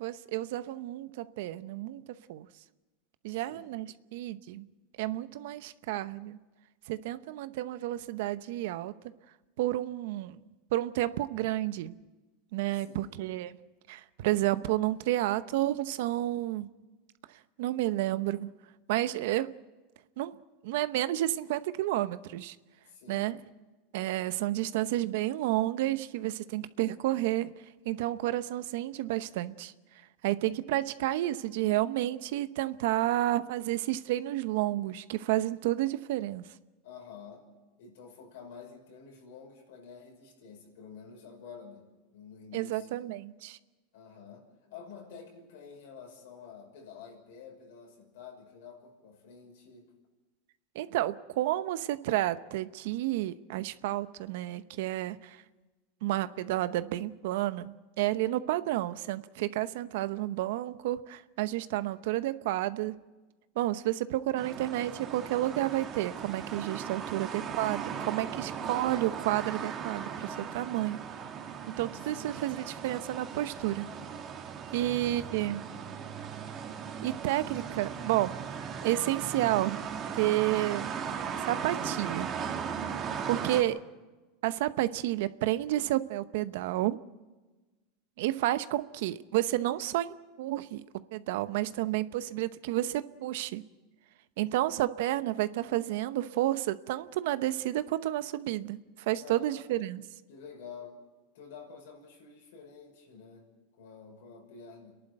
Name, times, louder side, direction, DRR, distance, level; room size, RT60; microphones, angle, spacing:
voice 1, 0.0-2.0 2.3-2.5 3.2-4.7 5.0-6.4 6.9-8.9 9.6-10.4 10.7-11.9 12.5-13.5 13.9-16.7 17.6-18.5 18.9-19.5 20.2-20.3 20.6-22.5 23.1-23.4 23.9-27.5 27.8-29.7 30.2-36.4 42.5-43.6 50.7-55.4 56.0-63.0 63.6-71.0 71.8-73.9 74.7-75.6 77.0-78.4 78.8-79.8 80.2-80.9 81.5-82.3 83.3-83.8 84.4-87.0 88.2-90.8 91.1-93.6 94.4-100.0, right 15 dB, 75° right, 13 dB, 0.8 m, -31 dB
voice 2, 3.3-3.7 12.7-13.2 22.9-23.3 36.8-37.4 37.8-41.9 42.1-43.0 43.9-49.9 72.0-72.4 74.6-75.2 99.2-99.7 100.3-101.0 101.3-104.9, left 6 dB, 80° left, 2 dB, 5.8 m, -49 dB
sound 1, 64.4-83.6, right 7 dB, 35° right, 2.2 m, -38 dB
28.5 x 11.5 x 9.2 m, 1.2 s
supercardioid pair, 120°, 0 cm